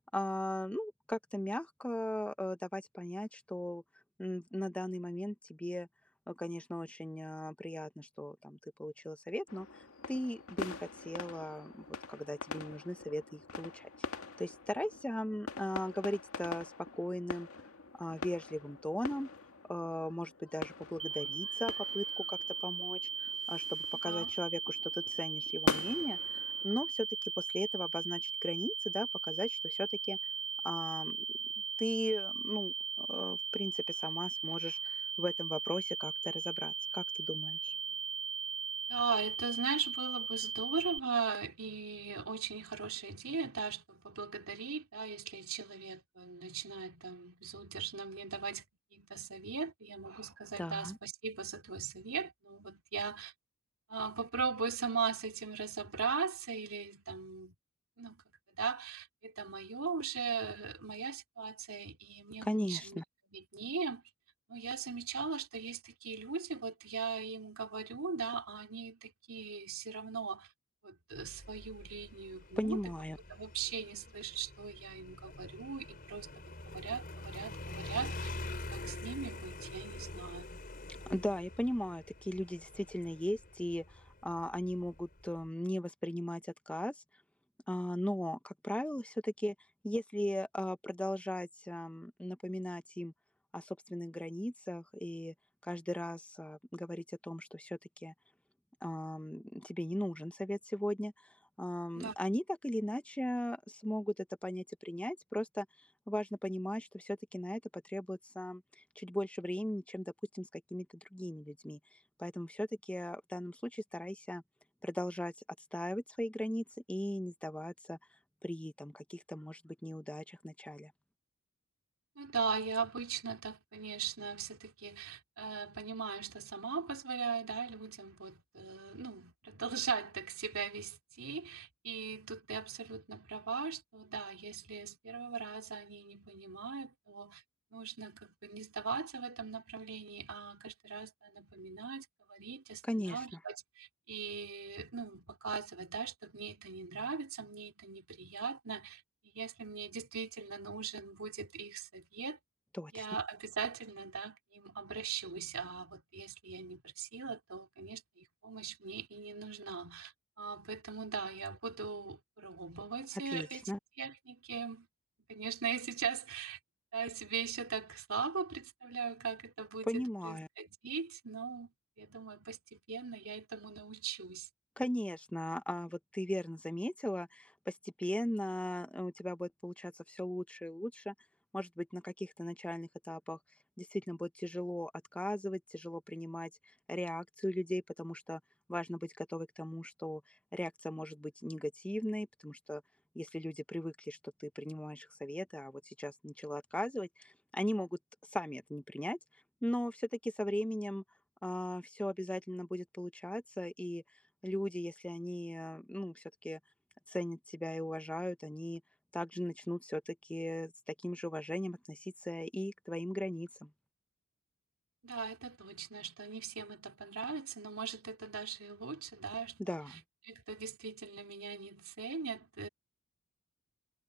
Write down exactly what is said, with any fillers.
А, ну, как-то мягко, э, давать понять, что, м, на данный момент тебе, э, конечно, очень, а, приятно, что там ты получила совет, но ты бы не хотела, вот когда тебе не нужны советы, их получать. То есть старайся, м, а, говорить это спокойным, а, вежливым тоном, а, может быть, даже поблагодарить за попытку как-то помочь, а, чтобы показать Ага. человеку, что ты ценишь его мнение, но все-таки после этого обозначить границы, да, показать, что все-таки ты, ну, э, в принципе, сама сможешь в этом вопросе как-то разобраться. Как ты думаешь? Да, это, знаешь, было бы здорово и очень хорошая идея, да, чтобы поблагодарить, да, если человек э, начинает там безудержно мне давать какие-то советы, я могу сказать, да, Да. спасибо за твой совет, но вот я а, попробую сама с этим разобраться или там, ну, как-то, да, это мое уже, э, моя ситуация, и мне лучше, мне Конечно. виднее. Но я замечала, что есть такие люди, вот я им говорю, да, а они такие все равно вот э, свою линию гнут, и как Понимаю. будто вообще не слышат, что я им говорю, и просто вот говорят, говорят, говорят. И как с ними быть, я не знаю. Да, я понимаю, такие люди действительно есть, и а, они могут эм, не воспринимать отказ. А, но, как правило, все таки если, а, продолжать, ам, напоминать им о собственных границах и каждый раз, а, говорить о том, что все таки ам, тебе не нужен совет сегодня, ам, Да. они так или иначе смогут это понять и принять. Просто важно понимать, что все-таки на это потребуется чуть больше времени, чем, допустим, с какими-то другими людьми. Поэтому все-таки в данном случае старайся продолжать отстаивать свои границы и не сдаваться при там, каких-то, может быть, неудачах в начале. Ну да, я обычно так, конечно, все-таки понимаю, что сама позволяю, да, людям вот, э, ну, продолжать так себя вести. И тут ты абсолютно права, что да, если с первого раза они не понимают, то нужно как бы не сдаваться в этом направлении, а каждый раз, да, напоминать, говорить, Конечно. останавливать и, ну, показывать, да, что мне это не нравится, мне это неприятно. И если мне действительно нужен будет их совет, Точно. я обязательно, да, к ним обращусь. А вот если я не просила, то, конечно, их помощь мне и не нужна. А, поэтому да, я буду пробовать э, эти Отлично. техники. Конечно, я сейчас да, себе еще так слабо представляю, как это будет Понимаю. происходить, но я думаю, постепенно я этому научусь. Конечно, а, вот ты верно заметила, постепенно, э, у тебя будет получаться все лучше и лучше. Может быть, на каких-то начальных этапах действительно будет тяжело отказывать, тяжело принимать реакцию людей, потому что важно быть готовой к тому, что реакция может быть негативной, потому что если люди привыкли, что ты принимаешь их советы, а вот сейчас начала отказывать, они могут сами это не принять. Но все таки со временем, все обязательно будет получаться, и люди, если они, э, ну, все таки ценят тебя и уважают, они также начнут все таки с таким же уважением относиться и к твоим границам. Да, это точно, что не всем это понравится, но может это даже и лучше, да, что Да, те, кто действительно меня не ценят,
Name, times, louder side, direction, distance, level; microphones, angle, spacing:
voice 1, 0.1-3.8 4.2-5.9 6.3-9.7 10.1-14.1 14.4-17.5 18.0-19.3 19.7-27.1 27.4-30.2 30.6-31.2 31.8-37.7 50.6-51.0 62.5-63.0 72.6-73.2 80.9-87.0 87.7-89.5 89.8-93.1 93.5-95.3 95.6-98.1 98.8-101.1 101.6-105.7 106.1-110.9 111.1-111.8 112.2-114.4 114.8-115.3 115.7-118.0 118.4-120.9 142.9-143.2 152.8-153.0 163.3-163.8 169.9-170.5 174.8-181.1 181.5-183.4 183.8-186.5 186.9-188.4 188.7-190.2 190.5-192.8 193.1-198.0 198.3-199.2 199.6-201.0 201.4-204.0 204.4-206.6 207.1-208.8 209.1-213.7 219.6-220.0, left 1 dB, 5° left, 0.8 m, -38 dB
sound 1, 9.5-26.9, left 3 dB, 80° left, 2.0 m, -43 dB
sound 2, 21.0-41.0, right 6 dB, 30° right, 3.0 m, -38 dB
voice 2, 38.9-48.6 48.9-53.3 53.9-57.5 58.0-58.2 58.5-63.0 63.3-64.0 64.5-70.5 70.8-72.8 73.3-78.3 78.7-80.6 101.9-102.2 122.2-137.4 137.7-149.0 149.3-152.4 152.9-163.6 164.0-164.9 165.3-166.6 166.9-171.7 172.0-174.5 215.0-220.0 220.3-222.7, right 5 dB, 75° right, 2.6 m, -39 dB
Motorcycle, 71.1-85.5, left 2 dB, 45° left, 4.5 m, -46 dB
head